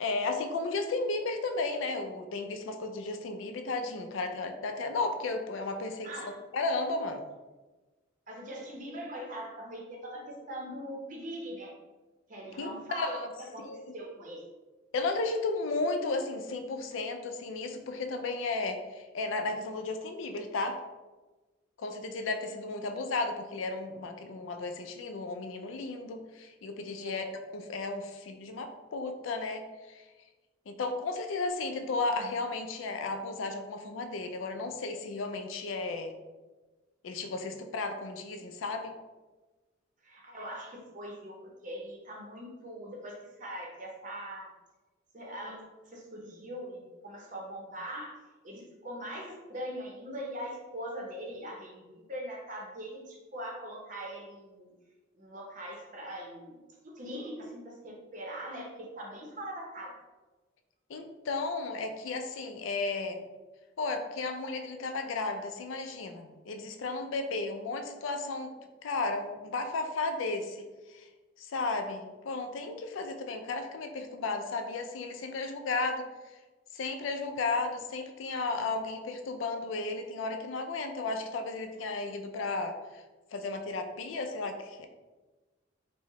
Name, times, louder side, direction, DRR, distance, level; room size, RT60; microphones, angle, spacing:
voice 1, 0.0-7.2 12.6-13.3 13.6-13.9 14.9-20.8 21.8-27.2 27.5-30.1 30.7-36.1 37.0-38.9 60.9-63.3 63.8-68.5 68.8-71.1 71.4-76.1 76.7-83.0 83.3-84.9, left 3 dB, 80° left, 6 dB, 0.4 m, -34 dB
voice 2, 6.0-6.4 8.3-11.7 12.3-14.4 27.0-27.3 40.0-41.4 41.6-44.5 45.1-48.2 48.4-54.7 55.2-56.6 56.8-60.0, equal, 40° right, -1 dB, 0.6 m, -41 dB
4.5 x 2.1 x 2.9 m, 1.2 s
head